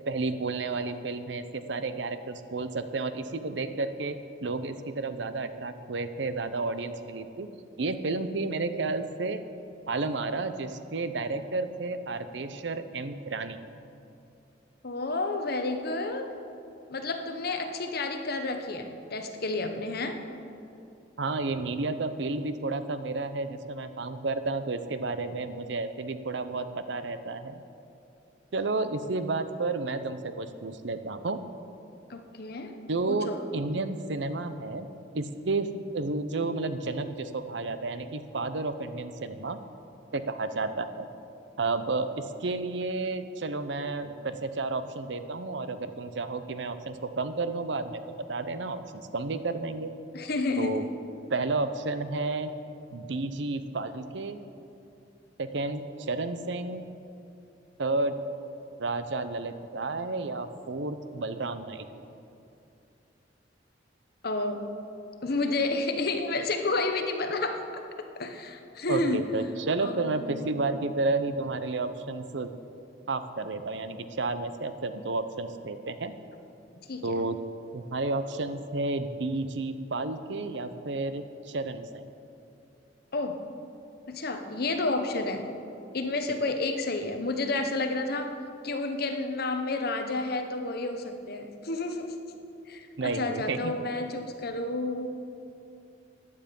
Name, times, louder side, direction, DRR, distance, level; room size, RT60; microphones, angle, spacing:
voice 1, 0.1-7.5 7.8-9.4 9.9-13.6 21.2-27.6 28.5-31.4 32.9-34.9 35.1-39.6 40.1-41.1 41.6-48.0 48.3-49.9 50.6-50.8 51.3-52.5 52.9-54.4 55.4-56.8 57.8-58.1 58.8-62.0 68.9-72.5 73.1-76.1 77.0-77.4 77.7-82.0 86.3-86.5 93.0-93.7, right 3 dB, 70° right, 11 dB, 0.7 m, -31 dB
voice 2, 14.8-16.3 16.9-20.2 32.1-32.8 33.1-33.4 50.1-50.9 64.2-64.6 65.2-67.6 68.2-69.2 69.8-70.7 76.9-77.2 83.1-83.4 84.1-85.5 85.9-88.3 88.6-92.1 92.7-95.1, left 2 dB, 55° left, 6 dB, 1.0 m, -30 dB
14.5 x 10.0 x 5.3 m, 2.7 s
head